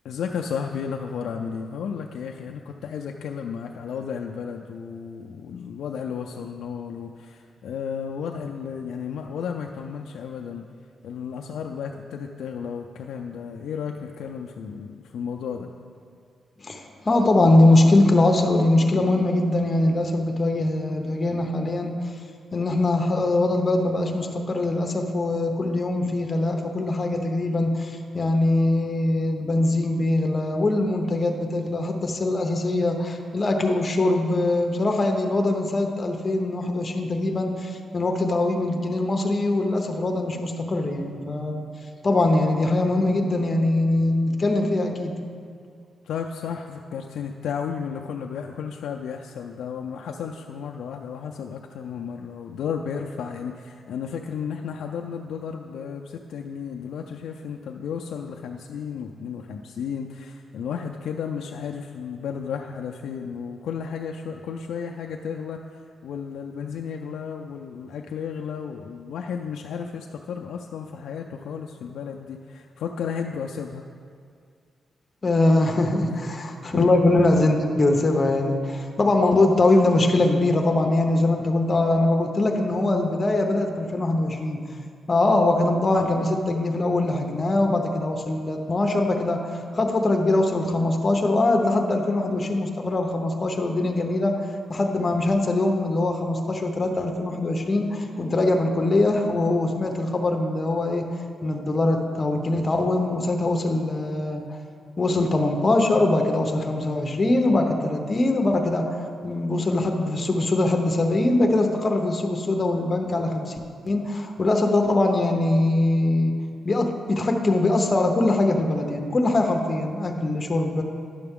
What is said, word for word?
ازيك يا صاحبي؟ ايه الاخبار؟ عامل ايه؟ بقول لك يا اخي، انا كنت عايز اتكلم معاك على وضع البلد والوضع اللي وصلنا له. آه، وضع ال- يعني ما- وضع ما يطمنش ابدا. الاسعار بقت ابتدت تغلى والكلام ده. ايه رايك نتكلم في ال- في الموضوع ده؟ اه طبعا دي مشكلة العصر ودي مشكلة مهمة جدا يعني للأسف بتواجه بتواجهنا حاليا. إن احنا ح- وضع البلد مبقاش مستقر للأسف، وكل يوم في غلاء في كل حاجة تقريبا. يعني البنزين بيغلى والمنتجات بتغلى، حتى السلع الأساسية الأكل والشرب. بصراحة يعني الوضع من سنة ألفين وواحد وعشرين تقريبا، من وقت تعويم الجنيه المصري، وللأسف الوضع مش مستقر يعني. فطبعا يعني دي حاجة مهمة جدا يعني نتكلم فيها أكيد. طيب صح، فكرتني التعويم اللي كل بي... كل شويه بيحصل ده، وما حصلش مره واحده، هو حصل اكتر من مره والدولار بيرفع يعني. انا فاكر ان احنا حضرنا الدولار ب... بستة جنيه، دلوقتي شايف انت بيوصل لخمسين واتنين وخمسين. الواحد كده مش عارف البلد رايح على فين، وكل حاجه شو... كل شويه حاجه تغلى، والبنزين يغلى والاكل يغلى، والواحد مش عارف يستقر اصلا في حياته خالص في البلد دي. فكر اهج واسيبها. آه، والله كلنا عايزين نحكي ونسيبها يعني. طبعا موضوع التعويم ده مشكله كبيره طبعا يعني، زي ما انت قلت. آه، انا ما قلت لك ان هو البدايه بدات في ألفين وواحد وعشرين. اه هو كان طبعا كان ب ستة جنيه في الاول لحقناه، وبعد كده وصل ل اتناشر، بعد كده خد فتره كبيره وصل ل خمستاشر، وقعد لحد ألفين وواحد وعشرين مستقر على خمستاشر والدنيا جميله. لحد ما مش هنسى اليوم اللي هو خمستاشر تلاتة ألفين وواحد وعشرين، كنت راجع من الكليه وسمعت الخبر اللي هو ايه، ان الدولار او الجنيه اتعوم، وساعتها وصل آه، وصل تمنتاشر، وبعد كده وصل خمسة وعشرين، وبعد كده تلاتين، وبعد كده وصل لحد في السوق السوداء لحد سبعين، بعد كده استقر في السوق السوداء والبنك على خمسين. وللاسف ده طبعا يعني بيأ- بيتحكم وبيأثر على كل حاجه في البلد، يعني كل حاجه حرفيا، اكل شرب.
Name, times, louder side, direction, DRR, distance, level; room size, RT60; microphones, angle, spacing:
voice 1, 0.0-10.7 11.0-15.7 46.0-73.8 76.1-76.2 76.7-76.9, left 7 dB, 90° left, 2 dB, 0.3 m, -33 dB
voice 2, 16.6-22.1 22.5-41.6 42.0-45.2 75.2-84.6 85.1-94.4 94.7-104.4 105.0-113.5 113.8-116.3 116.6-120.8, left 2 dB, 30° left, 3 dB, 0.7 m, -22 dB
10.0 x 6.8 x 3.6 m, 2.3 s
cardioid pair, 125°, 0 cm